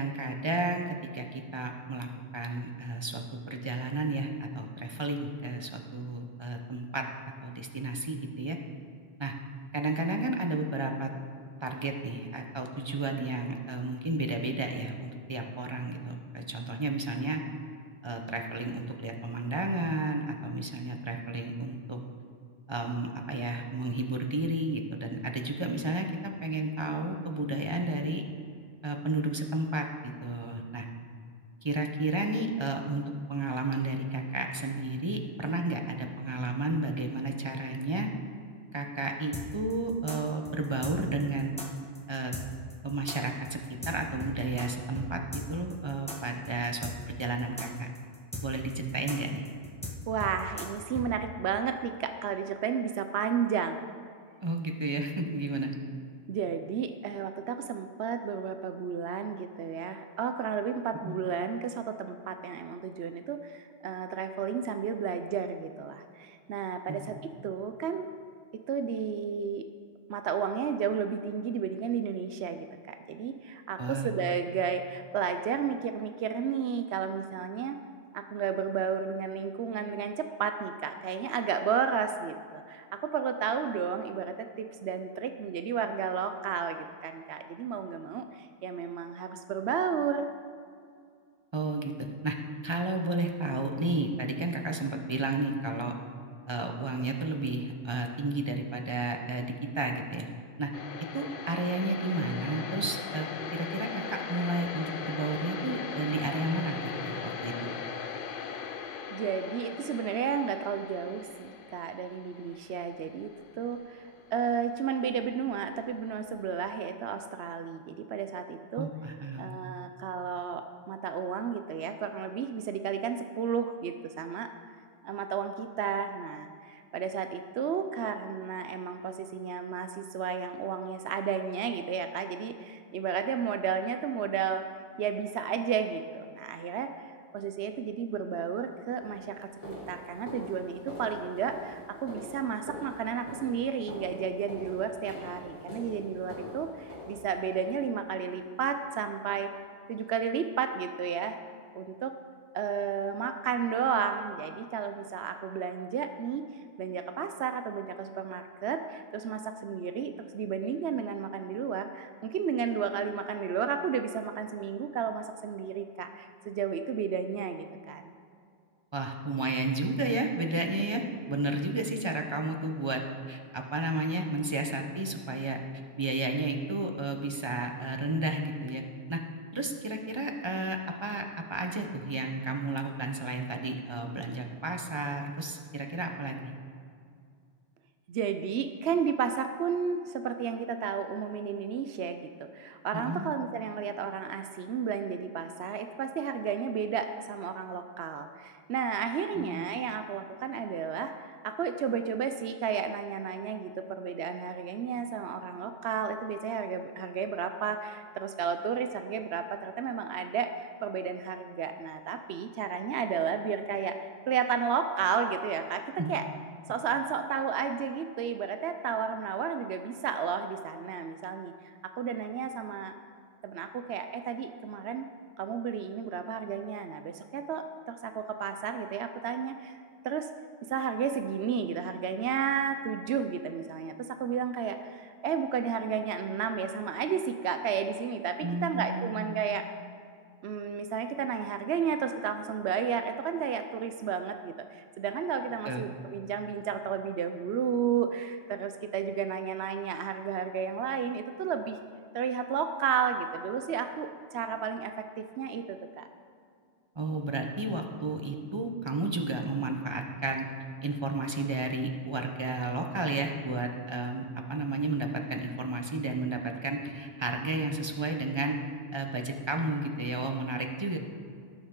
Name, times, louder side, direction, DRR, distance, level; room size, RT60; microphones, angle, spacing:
voice 1, 0.0-2.1 2.3-7.0 7.4-8.6 9.2-9.3 9.7-11.1 11.6-17.4 18.0-22.0 22.7-28.2 28.8-30.9 31.6-33.0 33.3-38.1 38.7-41.5 42.1-42.3 42.8-43.6 43.9-47.9 48.4-49.4 54.4-55.7 61.0-61.2 66.9-67.0 73.8-74.1 91.5-91.9 92.2-92.4 92.6-95.9 96.5-100.3 100.6-100.7 101.1-107.5 118.8-119.5 168.9-173.0 173.3-175.6 176.0-178.8 179.1-179.2 179.5-181.2 181.5-186.5 192.9-193.3 199.3-199.6 216.0-216.1 238.4-239.4 245.6-245.9 257.0-260.5 260.8-268.6 268.9-271.0, right 2 dB, 25° right, 4 dB, 0.8 m, -32 dB
sound 1, 39.3-44.7 44.9-45.1 45.3-51.1, left 2 dB, 5° left, 1.3 m, -38 dB
voice 2, 50.1-53.8 56.3-67.1 67.4-68.1 68.7-69.6 70.1-77.8 78.1-90.3 109.1-118.9 119.4-124.5 125.0-134.6 135.0-149.5 149.9-151.4 151.7-152.1 152.5-156.4 156.8-168.1 188.1-215.8 216.1-216.2 216.7-222.9 223.4-225.1 225.4-229.8 230.0-230.3 230.7-239.7 240.4-251.8 252.1-256.1, right 7 dB, 65° right, 8 dB, 0.8 m, -32 dB
sound 2, 100.7-114.6, left 7 dB, 55° left, 0.7 m, -39 dB
sound 3, 138.3-138.5 139.0-148.2 148.7-149.0 149.3-149.5 149.9-150.1 150.5-150.6 151.1-151.2, left 1 dB, 25° left, 3.0 m, -44 dB
17.5 x 7.1 x 3.7 m, 2.2 s
omnidirectional pair, 1.2 m